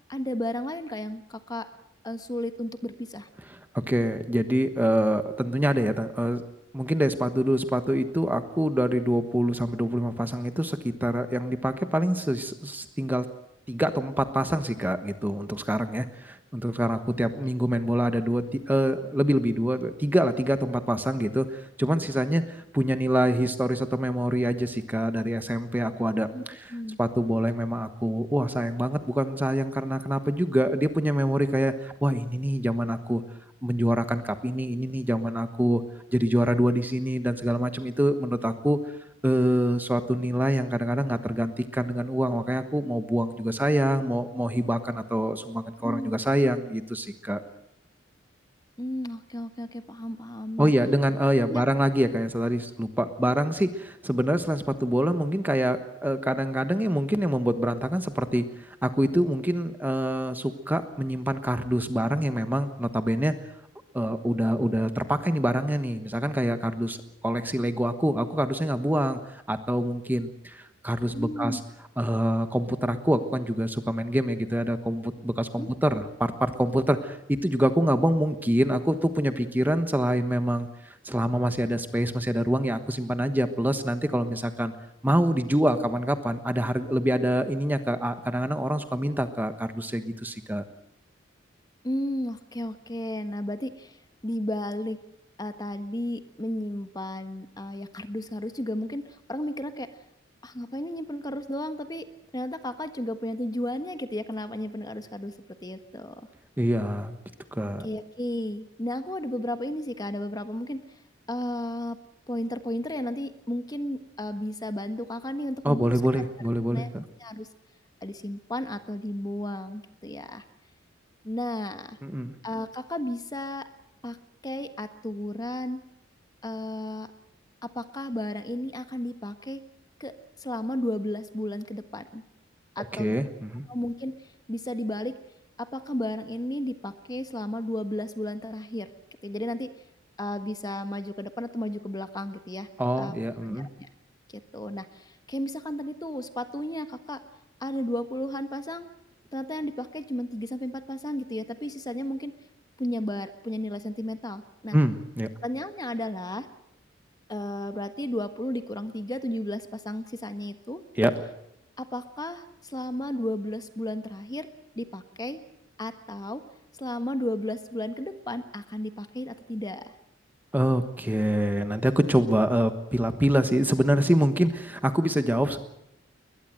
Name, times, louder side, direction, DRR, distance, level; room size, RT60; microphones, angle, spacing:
voice 1, 0.1-1.7 2.0-3.3 26.3-26.4 26.7-27.0 45.8-46.1 48.8-50.7 51.5-51.6 71.1-71.6 75.6-75.7 91.8-95.0 95.4-99.9 100.4-102.1 102.3-105.3 105.6-106.2 107.8-110.9 111.3-112.0 112.3-116.2 116.7-116.9 117.2-117.5 118.0-120.4 121.2-122.0 122.4-123.7 124.0-124.2 124.4-125.8 126.4-127.1 127.6-129.6 130.0-130.1 130.4-132.2 132.7-133.1 133.7-135.2 135.6-138.9 139.2-139.7 140.2-142.7 143.0-143.1 143.5-143.9 144.3-147.2 147.6-148.9 149.3-152.3 152.8-154.8 155.4-156.5 157.3-160.8 161.8-164.5 164.7-165.4 165.8-166.4 166.8-169.9, left 1 dB, 20° left, 10 dB, 1.4 m, -33 dB
voice 2, 3.7-6.4 6.7-13.3 13.7-26.3 26.6-26.7 27.0-33.2 33.6-35.8 36.1-38.8 39.2-47.4 50.6-63.4 63.9-67.0 67.2-71.6 72.0-80.7 81.0-84.7 85.0-90.6 106.6-107.2 107.5-107.9 115.6-117.0 122.0-122.3 132.8-133.6 142.8-143.7 154.7-155.3 161.0-161.1 170.5-175.6, equal, 10° right, 9 dB, 1.3 m, -25 dB
21.5 x 21.0 x 7.8 m, 0.83 s
head